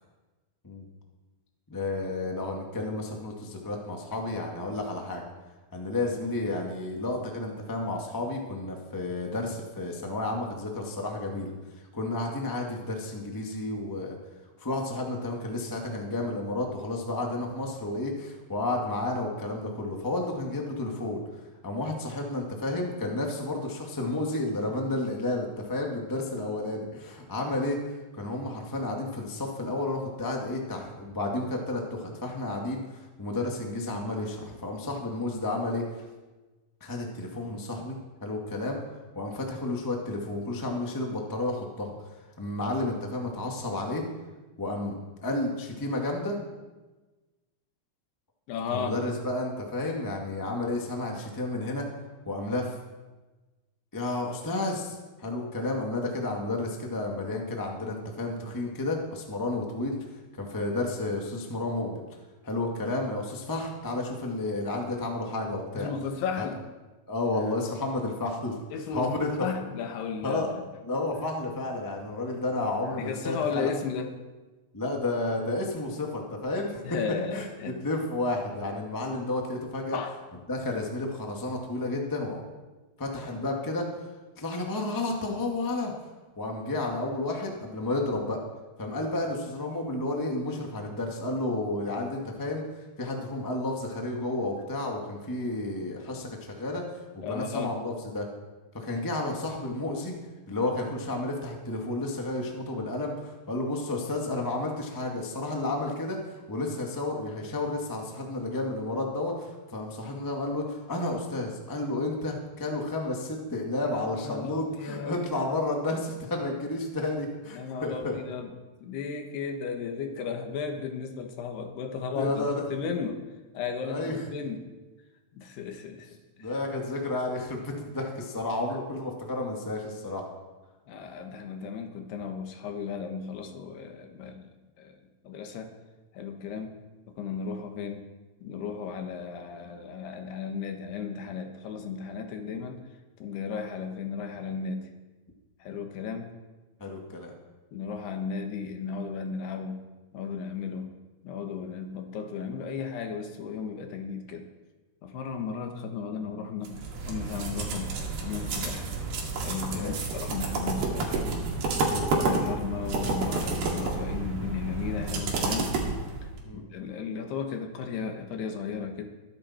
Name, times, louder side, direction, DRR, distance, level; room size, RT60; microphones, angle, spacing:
voice 1, 1.7-5.2 5.7-11.5 11.9-14.2 14.6-21.2 21.6-27.8 28.2-36.0 36.8-38.8 39.1-41.9 42.4-44.0 44.6-44.9 45.2-46.4 48.7-51.9 52.2-52.8 53.9-60.0 60.3-62.0 62.4-65.9 66.4-66.5 67.1-68.5 68.9-69.3 70.2-70.5 70.8-73.7 74.7-76.8 77.3-77.5 77.8-80.0 80.5-82.4 83.0-83.9 84.4-85.9 86.4-88.4 88.8-92.6 93.0-96.8 97.1-98.3 98.7-100.2 100.5-118.2 122.1-122.6 123.8-124.1 126.4-130.2 146.8-147.3 159.7-159.9 166.4-166.6, left 2 dB, 25° left, 0 dB, 0.4 m, -31 dB
voice 2, 48.5-49.0 65.8-66.6 68.7-70.6 72.9-74.2 76.8-77.8 79.9-80.1 97.2-97.7 113.9-115.2 117.5-118.5 118.8-123.2 123.5-124.7 125.3-126.5 130.9-135.0 135.2-135.7 136.1-136.8 137.2-138.0 138.4-142.8 143.2-144.9 145.6-146.3 147.7-149.8 150.1-150.9 151.2-154.5 155.0-159.0 159.4-161.3 161.7-165.8 166.2-169.1, left 6 dB, 90° left, 5 dB, 3.5 m, -35 dB
sound 1, 156.7-166.4, right 3 dB, 85° right, 4.3 m, -30 dB
22.0 x 10.5 x 4.4 m, 1.2 s
omnidirectional pair, 4.5 m